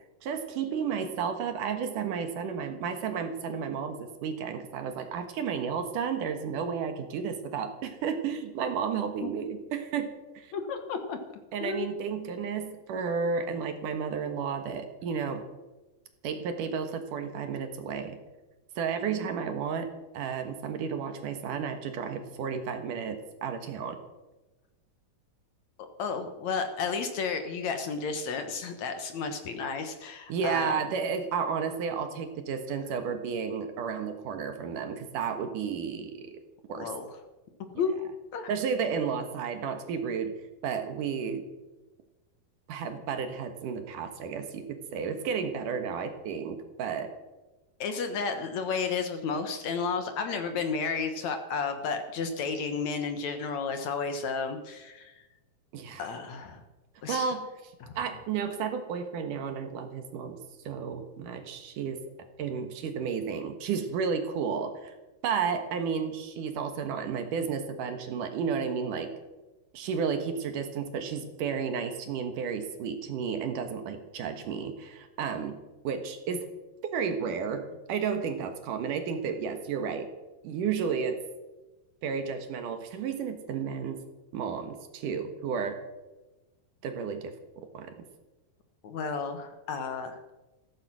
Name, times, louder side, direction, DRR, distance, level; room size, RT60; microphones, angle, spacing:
voice 1, 0.2-10.5 11.5-15.4 16.2-18.2 18.8-19.9 20.1-24.0 30.3-36.4 36.7-36.9 38.5-40.3 40.6-41.4 42.7-47.1 55.7-56.1 57.1-57.5 58.0-60.4 60.7-62.0 62.4-64.9 65.2-69.1 69.7-75.6 75.8-76.5 76.9-80.1 80.4-81.2 82.0-84.0 84.3-85.8 86.8-87.9, right 6 dB, 70° right, 7 dB, 2.8 m, -32 dB
voice 2, 10.5-11.2 11.6-11.9 26.0-30.8 36.7-37.2 37.8-38.0 38.3-38.5 47.8-55.2 56.0-56.6 57.0-57.3 57.8-58.0 88.8-90.2, left 5 dB, 60° left, 7 dB, 2.3 m, -32 dB
15.0 x 13.5 x 6.1 m, 1.1 s
omnidirectional pair, 4.0 m